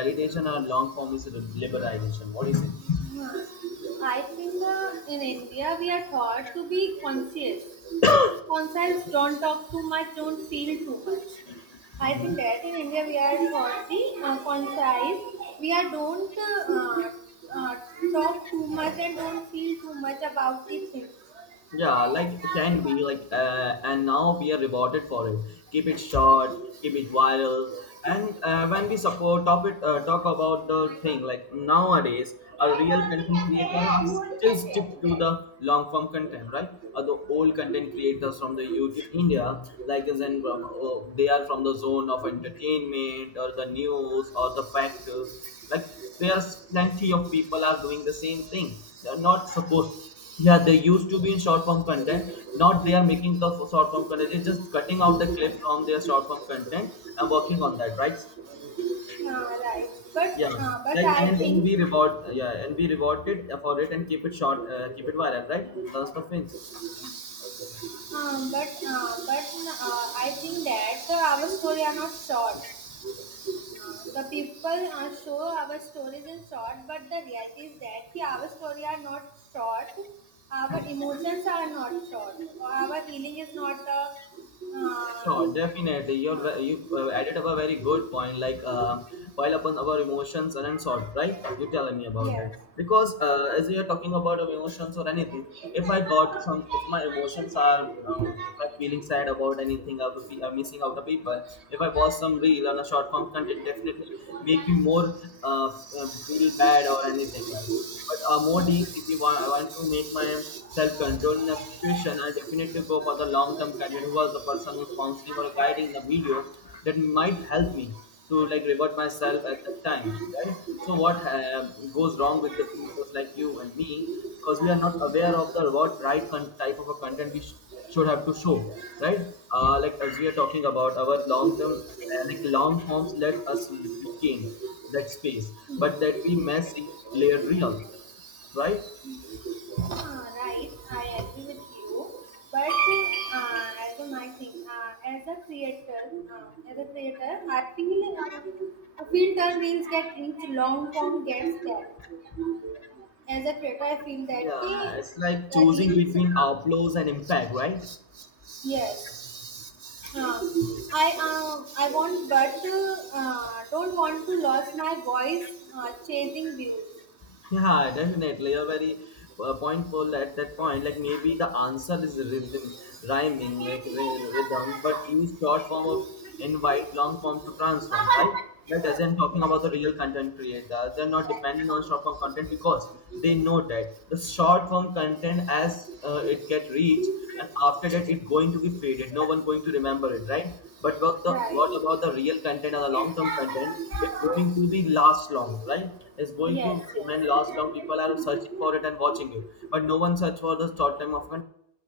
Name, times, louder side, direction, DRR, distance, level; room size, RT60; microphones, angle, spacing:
voice 1, 0.0-3.1 8.0-8.4 12.1-12.3 21.7-25.4 25.7-27.7 28.0-32.3 32.6-36.7 36.9-45.3 45.7-45.8 46.2-48.8 49.0-49.9 50.4-56.9 57.2-58.2 59.1-59.2 60.4-60.6 60.9-66.8 80.7-81.1 85.3-89.0 89.4-92.5 92.8-95.5 95.7-96.6 96.9-98.3 98.6-101.4 101.7-103.9 104.4-107.7 108.1-110.4 110.8-117.9 118.3-120.5 120.9-124.1 124.4-127.5 127.9-128.6 129.0-131.8 132.1-133.9 134.2-134.5 134.9-135.5 135.8-136.9 137.1-137.8 138.5-138.8 154.4-157.9 160.0-160.2 167.4-176.0 176.4-178.3 178.7-182.9 183.2-187.0 187.4-190.6 190.8-193.7 194.2-195.9 196.2-199.4 199.7-201.4, left 4 dB, 45° left, 11 dB, 0.5 m, -26 dB
voice 2, 3.1-3.4 3.8-7.6 7.9-8.0 8.5-11.2 12.0-17.1 17.5-21.0 22.0-23.0 26.5-26.6 27.7-27.8 31.6-31.7 32.6-35.2 36.2-36.4 37.0-37.1 37.7-38.1 38.7-38.8 39.8-39.9 40.4-40.6 41.6-41.7 45.1-45.2 46.2-46.3 52.0-52.9 54.0-54.1 54.5-54.6 55.1-55.4 55.8-55.9 57.2-57.7 58.6-59.9 60.1-61.6 61.9-62.0 62.3-62.4 63.3-63.4 64.6-64.7 65.8-65.9 66.8-72.5 73.0-73.1 73.5-79.2 79.5-79.8 80.5-84.1 84.6-85.5 86.3-86.5 86.9-87.0 87.9-88.0 88.7-88.9 90.9-91.0 91.5-91.6 92.2-92.4 95.6-97.5 97.8-97.9 98.2-98.5 102.0-102.1 102.4-102.8 103.4-103.5 103.8-103.9 104.3-104.7 106.1-109.5 109.9-111.2 111.5-112.1 113.5-114.0 114.9-115.0 115.3-115.7 117.6-117.7 119.2-119.4 120.0-121.2 122.3-122.9 124.1-124.2 124.6-124.7 125.3-125.4 126.2-126.3 127.1-127.2 128.5-128.9 131.3-132.7 133.0-133.4 133.8-134.0 134.4-134.7 135.7-135.9 136.2-136.5 137.1-137.3 137.6-137.8 139.0-142.1 142.5-146.2 146.7-148.3 148.6-148.7 149.1-151.8 152.4-152.7 153.3-154.9 155.5-156.0 156.3-156.5 157.9-158.0 158.6-159.6 160.1-165.4 165.7-166.8 172.2-172.5 173.6-175.0 175.8-176.0 176.7-176.8 177.9-178.3 178.8-179.0 179.4-179.6 181.2-181.4 183.1-183.2 186.2-186.3 187.0-187.4 191.3-191.9 192.9-194.4 196.5-197.1 197.5-197.6 198.2-198.7 199.1-199.2, right 5 dB, 80° right, 8 dB, 1.5 m, -30 dB
11.0 x 6.3 x 7.8 m, 0.74 s
omnidirectional pair, 1.1 m